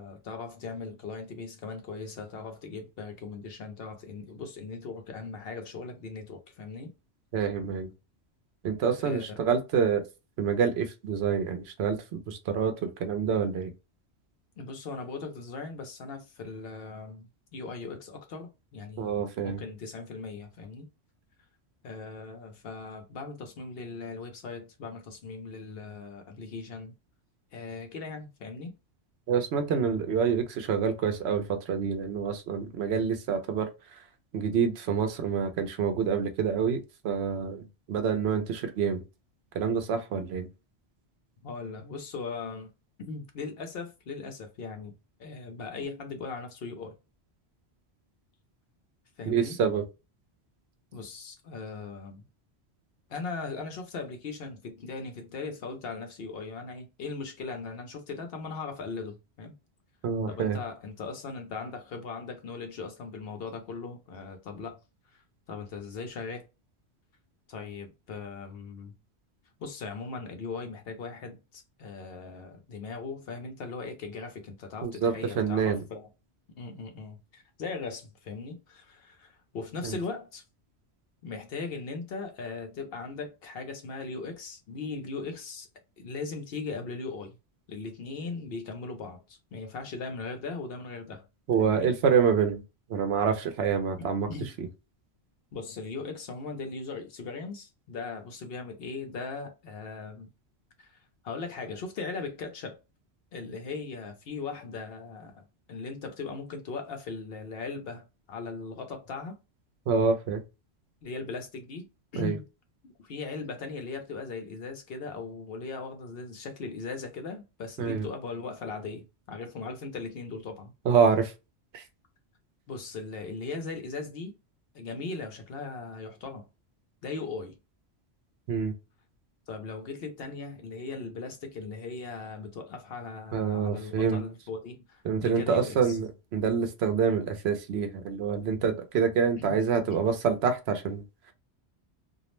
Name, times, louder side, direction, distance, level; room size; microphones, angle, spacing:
voice 1, 0.0-6.9 8.9-9.2 14.6-19.2 19.4-20.9 21.8-26.9 27.5-28.7 41.4-42.7 43.0-44.9 45.2-47.0 49.2-49.6 50.9-52.2 53.1-59.5 60.3-64.8 65.1-65.2 65.5-66.5 67.5-69.0 69.6-76.1 76.6-80.4 81.2-85.7 86.0-87.4 87.7-91.3 91.6-91.9 94.0-94.5 95.5-100.3 100.8-100.9 101.2-102.8 103.3-105.4 105.7-109.3 111.0-111.9 112.1-112.4 112.8-120.7 122.7-124.4 124.7-126.5 127.0-127.5 129.5-136.0 139.4-139.5 139.9-140.0, left 4 dB, 65° left, 0.8 m, -39 dB
voice 2, 7.3-7.9 8.6-10.0 10.4-13.7 19.0-19.6 29.3-33.7 34.3-36.8 37.0-39.0 39.5-40.5 49.3-49.8 60.0-60.6 74.8-75.8 79.8-80.0 91.5-92.6 92.9-94.3 94.6-94.7 109.9-110.4 112.2-112.4 117.8-118.1 120.8-121.3 121.7-121.8 128.5-128.7 133.3-134.2 135.0-141.0, right 6 dB, 75° right, 0.8 m, -27 dB
2.5 x 2.0 x 2.9 m
omnidirectional pair, 1.1 m